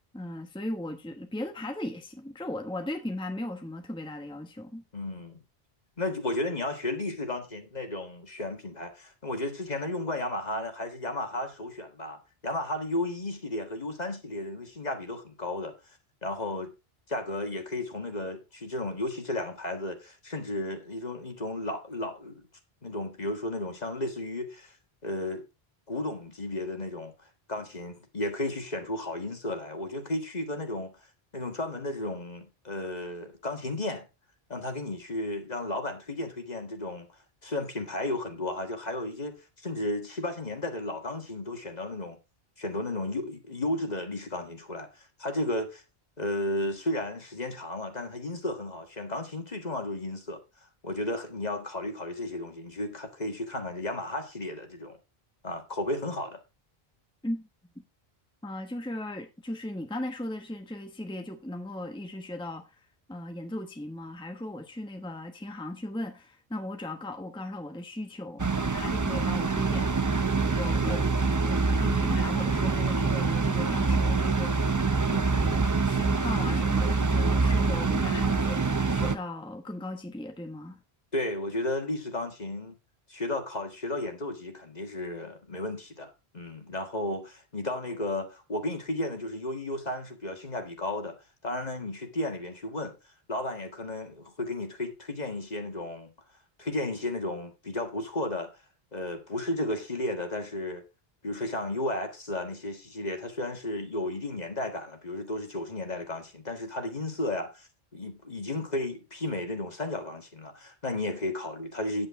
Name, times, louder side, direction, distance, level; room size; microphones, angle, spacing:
voice 1, 0.1-4.8 57.2-57.5 57.7-57.8 58.4-62.7 63.1-74.8 75.1-80.8, left 1 dB, 5° left, 1.0 m, -37 dB
voice 2, 4.9-5.4 6.0-16.7 17.1-22.5 22.8-24.7 25.0-25.4 25.9-27.1 27.5-31.0 31.3-34.1 34.5-37.1 37.4-42.2 42.6-45.8 46.2-50.4 50.8-55.0 55.4-56.4 81.1-82.8 83.1-91.2 91.4-93.0 93.3-96.1 96.6-98.5 98.9-100.8 101.2-112.1, left 1 dB, 45° left, 1.8 m, -33 dB
sound 1, 68.4-79.2, right 4 dB, 25° right, 0.5 m, -25 dB
9.8 x 8.5 x 3.6 m
omnidirectional pair, 1.0 m